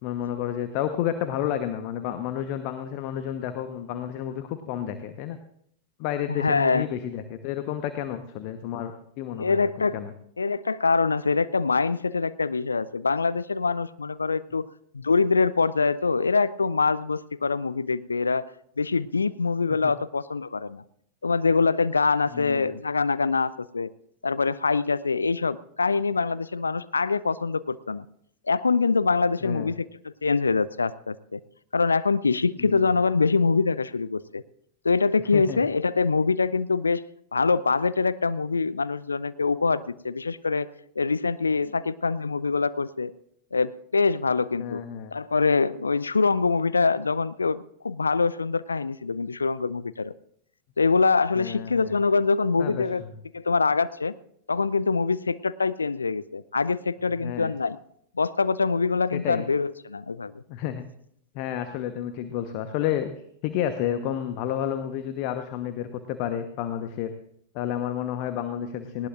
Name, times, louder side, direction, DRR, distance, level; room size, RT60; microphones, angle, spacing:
voice 1, 0.0-5.4 6.0-10.1 19.8-19.9 22.3-22.7 29.4-29.7 32.6-32.9 35.3-35.6 44.6-45.1 51.4-52.0 52.6-52.9 57.2-57.5 59.1-59.5 60.5-60.8 61.3-63.1 63.4-67.1 67.5-69.1, left 10 dB, 45° left, 9 dB, 1.0 m, -30 dB
voice 2, 6.3-6.9 9.3-10.0 10.4-14.7 14.9-18.5 18.8-20.8 21.2-23.9 24.2-28.1 28.5-31.4 31.7-34.4 34.8-37.0 37.3-40.7 41.0-43.1 43.5-44.8 45.1-50.1 50.8-53.0 53.3-54.1 54.5-57.8 58.2-60.4, left 4 dB, 75° left, 18 dB, 0.5 m, -24 dB
19.0 x 18.0 x 2.5 m, 0.69 s
figure-of-eight pair, 90°, 0 cm